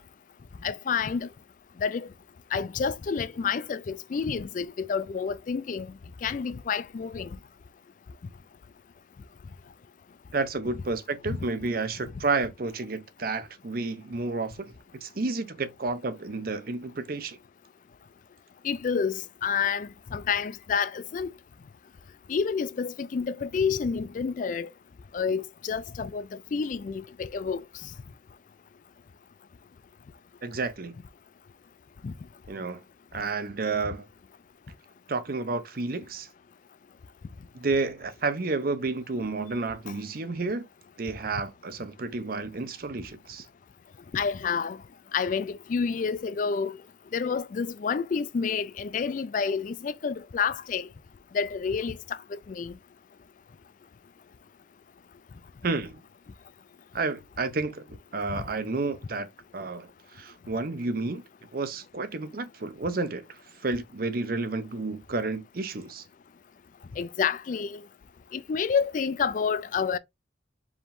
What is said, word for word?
I find that it I just let myself experience it without overthinking. It can be quite moving. That's a good perspective. Maybe I should try approaching it that way more often. It's easy to get caught up in the interpretation. It is, and sometimes there isn't even a specific interpretation intended. Uh, it's just about the feeling it evokes. Exactly. You know, and uh, talking about feelings, there have you ever been to a modern art museum here? They have uh, some pretty wild installations. I have. I went a few years ago. There was this one piece made entirely by recycled plastic that really stuck with me. Hmm. I I think uh, I know that uh, one you mean. It was quite impactful, wasn't it? Felt very relevant to current issues. Exactly. It made you think about our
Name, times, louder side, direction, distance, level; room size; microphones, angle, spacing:
voice 1, 0.6-1.3 1.8-2.1 2.5-5.9 6.2-7.3 11.3-11.4 18.6-21.3 22.3-24.7 25.1-27.6 32.0-32.1 44.1-44.8 45.1-46.8 47.1-50.9 51.3-52.7 58.3-58.4 67.0-67.8 68.3-70.0, left 6 dB, 45° left, 0.3 m, -29 dB
voice 2, 10.3-14.6 15.0-17.4 30.4-31.0 32.5-32.8 33.1-34.1 34.7-34.8 35.1-36.3 37.5-40.7 41.0-43.5 55.6-56.0 56.9-57.9 58.1-59.3 59.5-61.2 61.5-66.0, right 3 dB, 50° right, 0.6 m, -31 dB
4.7 x 3.5 x 2.5 m
head